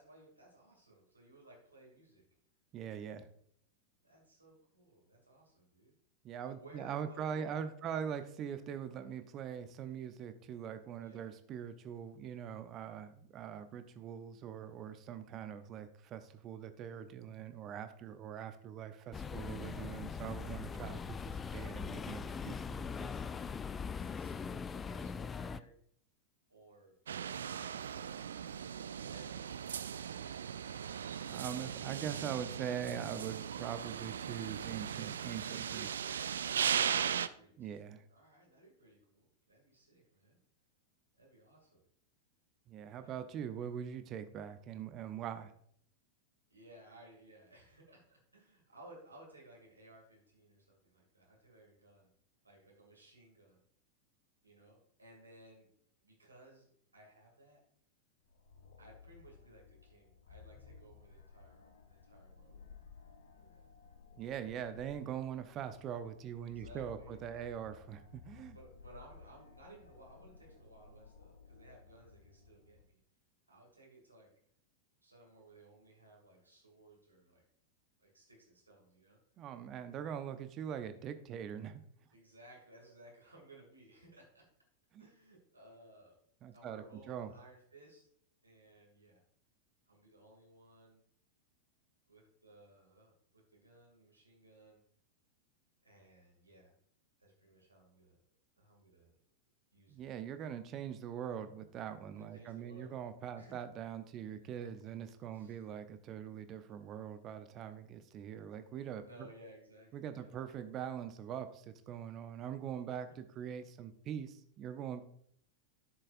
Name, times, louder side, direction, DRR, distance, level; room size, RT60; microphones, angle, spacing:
voice 1, 0.0-2.2 4.0-6.0 6.4-8.2 11.0-11.4 23.9-25.7 26.5-27.0 37.0-37.8 38.1-40.4 41.2-41.8 43.0-43.2 46.5-52.1 52.4-53.6 54.4-55.7 56.0-56.7 56.9-57.6 58.8-62.5 63.4-63.7 66.4-67.7 68.4-73.0 73.5-74.3 75.0-77.4 78.0-79.2 82.1-84.4 85.0-86.2 86.5-88.1 88.4-89.2 89.9-91.0 92.1-94.8 95.8-96.7 97.2-98.1 98.6-99.1 99.7-100.1 102.1-102.9 103.4-103.6 104.1-104.2 104.6-104.7 105.3-105.7 109.0-110.3 113.1-113.2, right 1 dB, 80° right, -2 dB, 2.4 m, -60 dB
voice 2, 2.7-3.3 6.2-23.2 31.2-36.0 37.6-38.0 42.7-45.5 64.2-68.6 79.4-81.8 84.9-85.1 86.4-87.3 99.9-109.3 109.9-115.0, right 8 dB, 35° right, 10 dB, 0.7 m, -42 dB
sound 1, 19.1-25.6, left 5 dB, 20° left, 0.3 m, -41 dB
sound 2, 27.1-37.3, right 8 dB, 65° right, 0.3 m, -38 dB
sound 3, 58.2-72.8, left 5 dB, 65° left, 0.8 m, -58 dB
11.0 x 6.6 x 2.5 m, 0.65 s
figure-of-eight pair, 90°, 0 cm